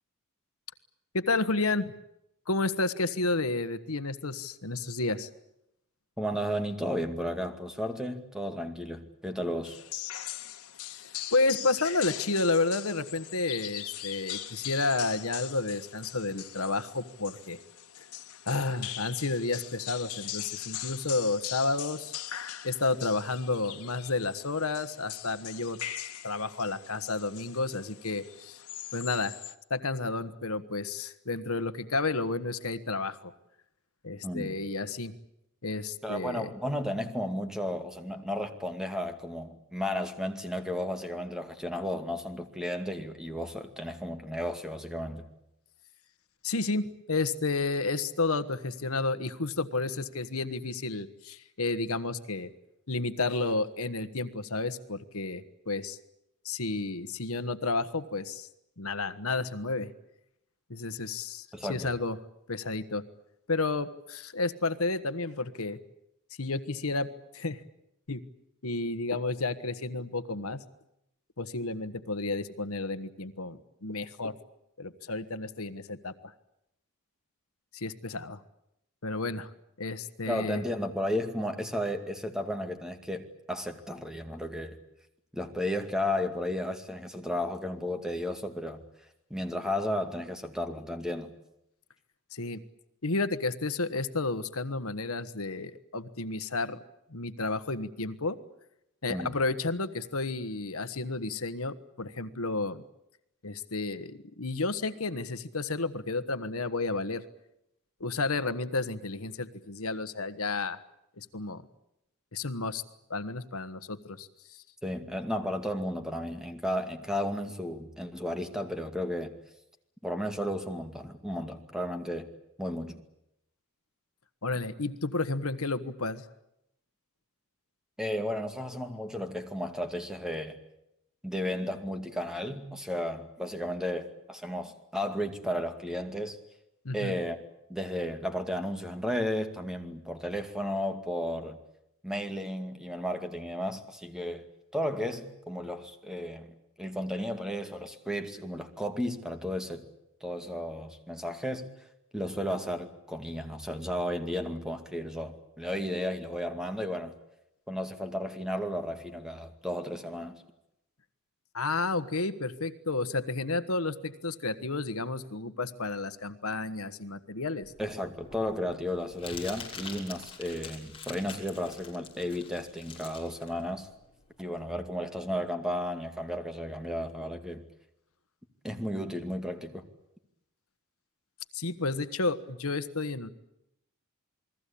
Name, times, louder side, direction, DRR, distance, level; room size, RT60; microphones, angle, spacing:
voice 1, 1.1-1.9 2.5-5.3 10.8-17.6 18.0-18.1 18.4-22.1 22.6-25.8 26.2-28.6 28.9-29.3 29.7-33.3 34.0-35.1 35.6-36.5 46.4-52.5 52.9-56.0 56.4-58.5 58.8-59.9 60.7-62.2 62.5-63.0 63.5-65.8 66.4-67.1 67.3-67.6 68.1-68.2 68.6-70.6 71.4-74.4 74.8-76.3 77.7-78.4 79.0-79.5 79.8-80.6 92.3-92.6 93.0-96.8 97.1-98.4 99.0-102.8 103.4-107.2 108.0-110.8 111.2-111.6 112.3-112.8 113.1-114.6 124.4-126.3 136.8-137.1 161.5-167.7 181.5-183.3, left 3 dB, 70° left, 13 dB, 1.3 m, -31 dB
voice 2, 6.2-9.8 34.2-34.6 36.0-45.2 61.5-61.9 80.3-84.8 85.3-88.8 89.3-91.3 99.1-99.3 114.8-119.4 120.0-122.3 122.6-123.0 128.0-130.6 131.2-136.4 136.9-137.4 137.7-141.6 142.0-144.4 144.7-146.5 146.8-149.9 150.2-151.7 152.1-157.1 157.7-160.4 167.8-173.9 174.4-177.6 178.6-179.8, equal, 5° right, 7 dB, 2.3 m, -33 dB
sound 1, 9.6-29.5, left 12 dB, 85° left, 1.5 m, -41 dB
Crumpling crinkling, 167.6-174.7, left 5 dB, 25° left, 6.2 m, -45 dB
28.5 x 21.0 x 8.6 m, 0.81 s
head